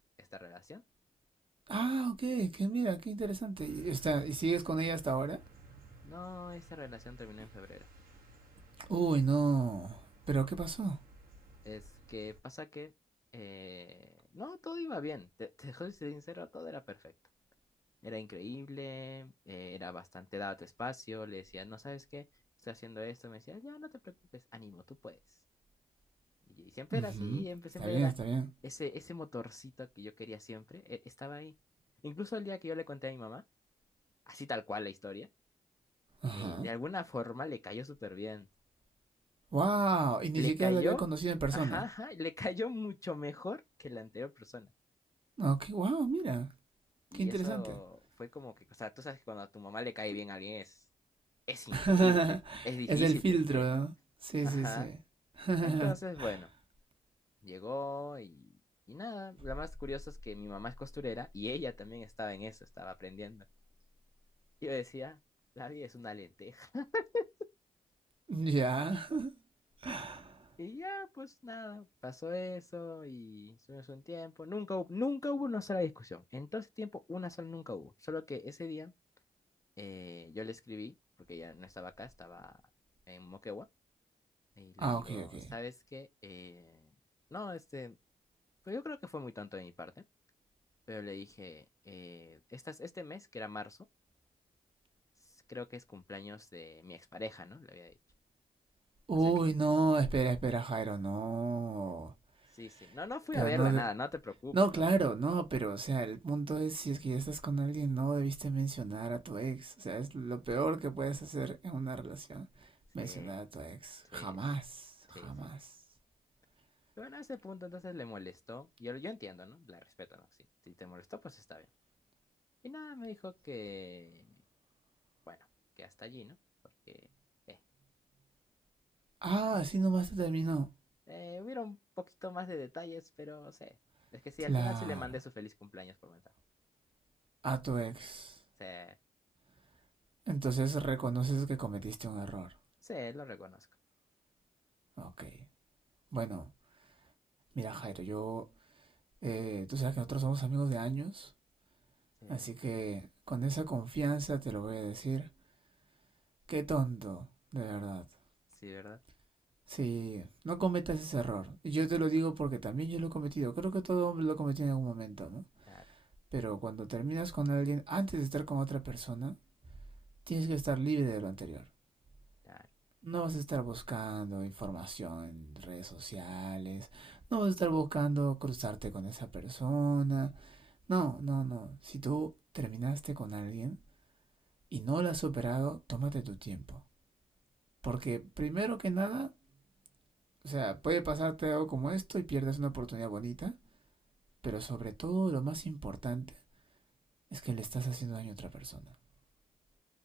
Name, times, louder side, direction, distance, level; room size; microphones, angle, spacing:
voice 1, 0.2-0.8 6.0-7.9 11.6-12.9 13.3-17.1 18.0-22.2 22.6-25.4 26.5-28.1 28.6-31.5 32.0-33.4 34.3-35.3 36.3-38.5 40.4-41.1 41.5-44.7 47.1-50.8 51.5-52.4 52.6-53.2 53.5-53.7 54.4-54.9 55.6-56.5 57.4-58.5 58.9-63.4 64.6-65.2 65.6-67.2 69.9-70.0 70.6-78.9 79.8-80.9 81.3-82.5 83.1-83.7 84.6-86.9 87.3-88.0 88.6-90.0 90.9-93.8 95.2-97.9 99.2-99.3 102.5-104.6 113.0-113.3 114.1-114.4 115.1-115.3 117.0-120.1 120.7-121.7 122.6-124.4 125.3-125.4 125.8-126.4 126.9-127.0 127.5-127.6 131.1-131.8 132.2-133.7 134.1-136.2 138.6-138.9 142.8-143.7 152.2-152.5 158.6-159.0 165.7-165.8 172.4-172.6, left 3 dB, 20° left, 0.4 m, -42 dB
voice 2, 1.7-5.4 8.9-10.0 10.3-11.0 26.9-27.4 27.8-28.5 36.2-36.7 39.5-41.8 45.4-46.5 47.1-47.8 51.7-53.9 54.2-54.9 55.4-55.9 56.2-56.3 68.3-69.3 69.8-70.4 84.8-85.5 99.1-102.1 103.3-103.8 104.5-112.4 112.9-115.6 129.2-130.7 134.5-135.0 137.4-138.4 140.3-142.5 145.0-145.3 146.1-146.5 147.6-148.5 149.2-151.3 152.3-155.3 156.5-157.3 157.5-158.0 159.7-165.4 166.3-169.3 170.3-171.6 173.0-180.6 180.9-182.3 182.5-183.8 184.7-186.8 187.8-189.3 190.4-193.6 194.4-196.3 197.3-198.8, right 4 dB, 35° right, 0.6 m, -33 dB
sound 1, 3.5-12.4, right 2 dB, 70° right, 0.9 m, -56 dB
2.5 x 2.1 x 2.7 m
supercardioid pair, 40°, 16 cm